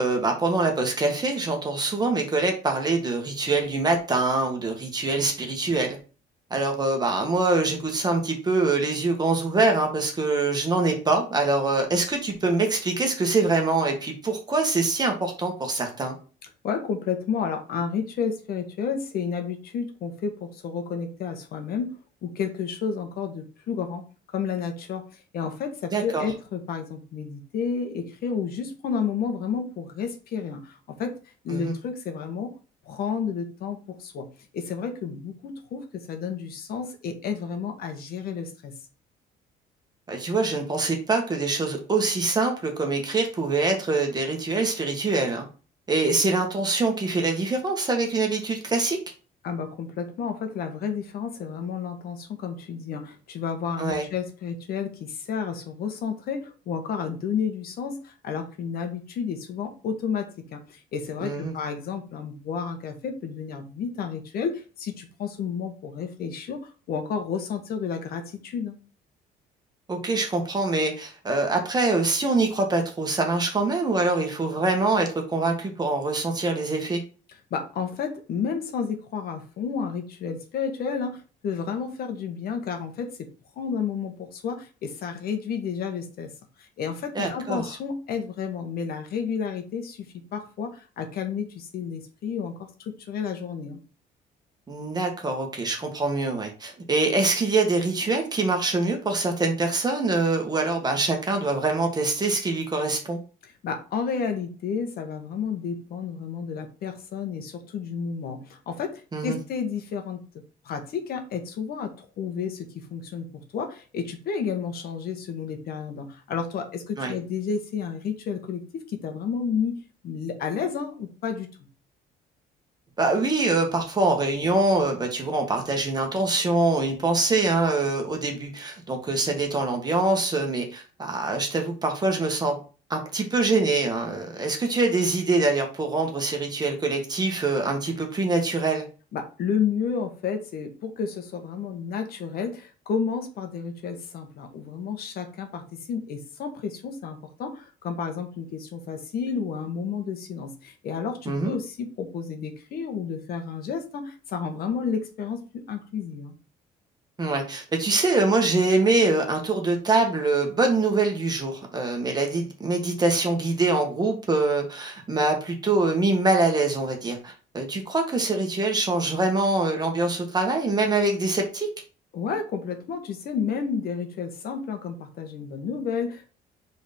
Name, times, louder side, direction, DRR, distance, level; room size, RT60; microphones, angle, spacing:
voice 1, 0.0-6.0 6.5-16.1 25.9-26.2 31.5-31.7 40.1-45.5 45.9-49.0 53.8-54.0 61.2-61.5 69.9-77.0 87.1-87.7 94.7-103.2 109.1-109.4 117.0-117.1 123.0-132.6 132.9-138.8 151.2-151.5 157.2-171.7, right 3 dB, 25° right, 3 dB, 1.7 m, -24 dB
voice 2, 16.6-21.9 22.2-24.0 24.3-25.0 25.3-31.1 31.4-32.5 32.8-34.3 34.5-38.7 49.4-68.8 77.5-83.3 83.6-86.3 86.6-90.0 90.3-93.8 103.4-110.2 110.6-119.7 120.0-121.5 139.1-145.6 145.9-156.3 172.1-176.3, left 6 dB, 65° left, 5 dB, 1.5 m, -31 dB
4.9 x 4.1 x 5.3 m, 0.35 s
cardioid pair, 110°, 17 cm